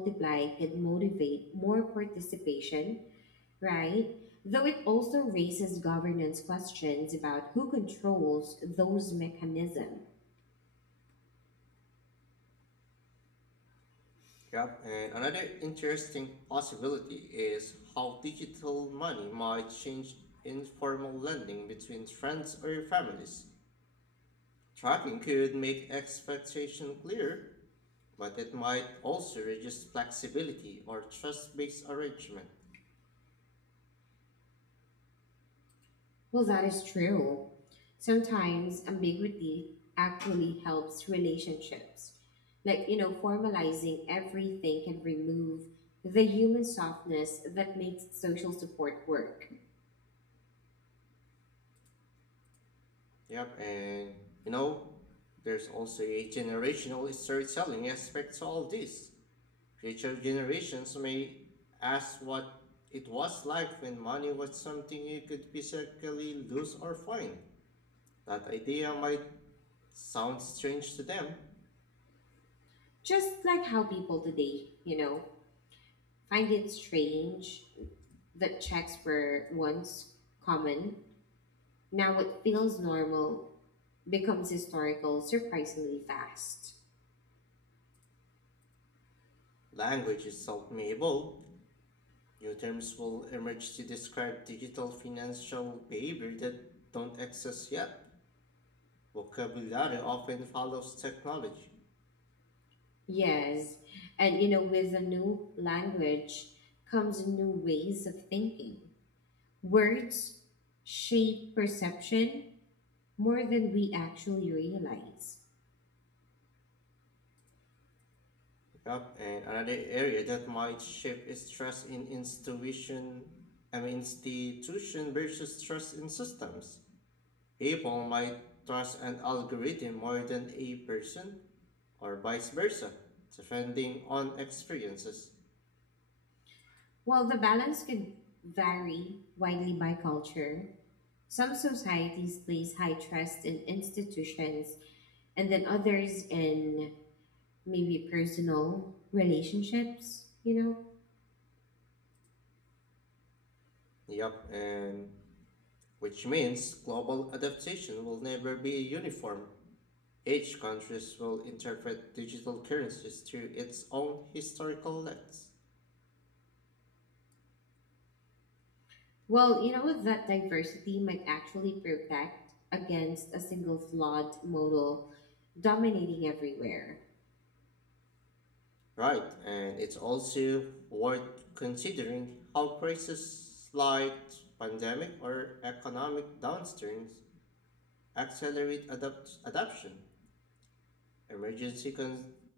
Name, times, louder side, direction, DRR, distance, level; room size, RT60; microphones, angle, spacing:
voice 1, 0.0-3.0 3.6-4.1 4.4-10.0 36.3-37.4 38.0-39.6 40.0-42.1 42.6-45.6 46.0-49.3 73.0-75.2 76.3-77.9 78.3-80.0 80.4-80.9 81.9-83.4 84.1-86.7 103.1-106.4 106.9-108.8 109.6-110.3 110.9-112.4 113.2-115.3 136.5-136.6 137.1-138.1 138.4-140.7 141.3-144.9 145.4-146.9 147.7-148.9 149.1-150.7 169.3-172.3 172.7-175.0 175.6-177.0, left 3 dB, 55° left, 6 dB, 0.8 m, -32 dB
voice 2, 14.5-20.1 20.4-23.4 24.8-27.4 28.2-32.5 53.3-54.1 54.5-54.8 55.4-59.1 59.8-61.3 61.8-62.5 62.9-67.4 68.3-69.2 70.0-71.4 89.7-91.3 92.4-96.6 96.9-97.9 99.1-101.7 118.8-123.4 123.7-126.8 127.6-128.4 128.7-131.4 132.0-132.9 133.4-135.3 136.7-136.8 154.1-155.1 156.0-159.5 160.3-165.5 179.0-181.3 181.5-187.1 188.1-190.0 191.3-192.3, left 2 dB, 20° left, 2 dB, 1.6 m, -37 dB
17.0 x 6.3 x 7.1 m, 0.72 s
head